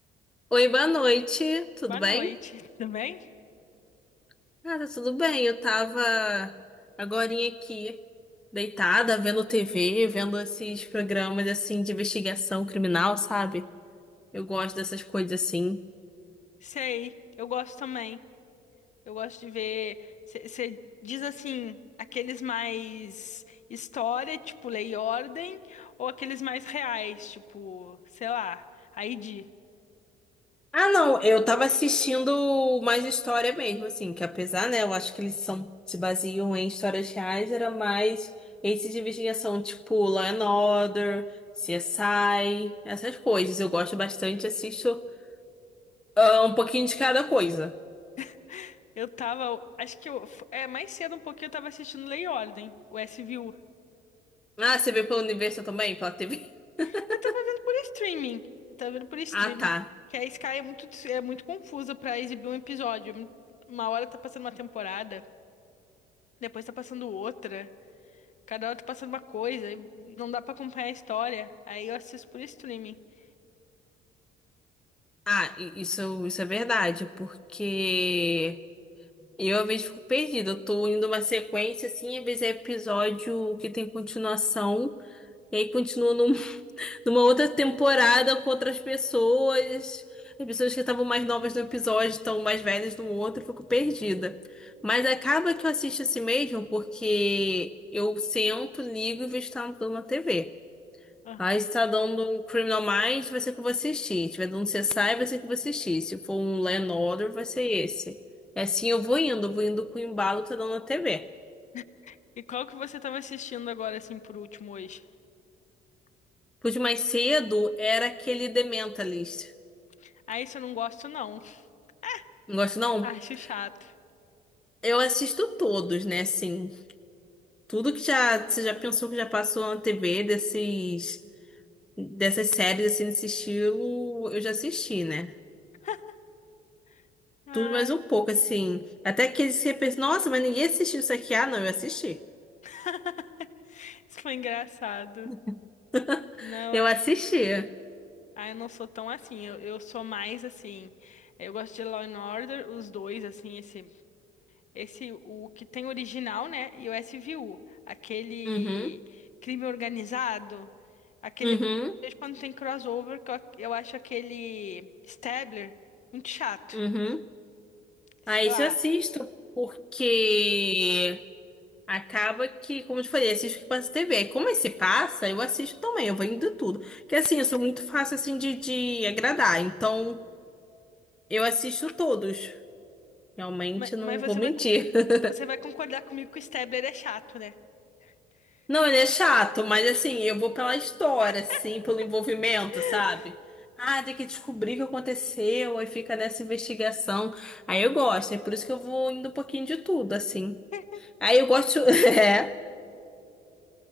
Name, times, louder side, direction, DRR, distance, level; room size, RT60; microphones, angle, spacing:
voice 1, 0.5-2.3 4.6-6.5 7.0-8.0 8.5-13.7 14.3-15.8 30.7-38.3 38.6-41.3 41.6-45.0 46.2-47.7 54.6-56.5 56.8-57.2 59.3-59.9 75.3-78.6 79.4-85.2 85.5-100.5 101.4-108.2 108.6-111.3 116.6-119.5 122.5-123.1 124.8-126.8 127.7-131.2 132.0-135.3 137.5-142.2 145.3-145.6 145.9-147.7 158.5-158.9 161.4-161.9 166.7-167.2 168.3-169.3 169.6-171.2 171.9-180.2 181.3-182.6 183.4-185.4 188.7-193.2 193.8-200.6 201.2-202.6, left 2 dB, 5° left, 10 dB, 0.4 m, -26 dB
voice 2, 1.8-3.3 16.6-18.2 19.1-29.5 48.2-53.6 56.8-58.4 58.8-59.7 60.1-63.3 63.7-65.2 66.4-67.7 68.5-73.0 101.2-101.4 111.7-115.0 120.0-121.6 122.0-122.2 123.0-123.9 135.8-136.1 136.9-137.0 137.5-138.0 142.6-145.3 146.4-146.9 148.4-153.9 154.7-160.7 161.2-161.6 162.0-165.7 166.1-166.8 168.4-168.7 183.8-184.7 185.4-187.5 188.0-188.1 191.2-191.6 192.7-193.2 200.7-201.0, left 9 dB, 45° left, 12 dB, 0.8 m, -35 dB
24.5 x 17.0 x 7.8 m, 2.7 s
cardioid pair, 110°, 17 cm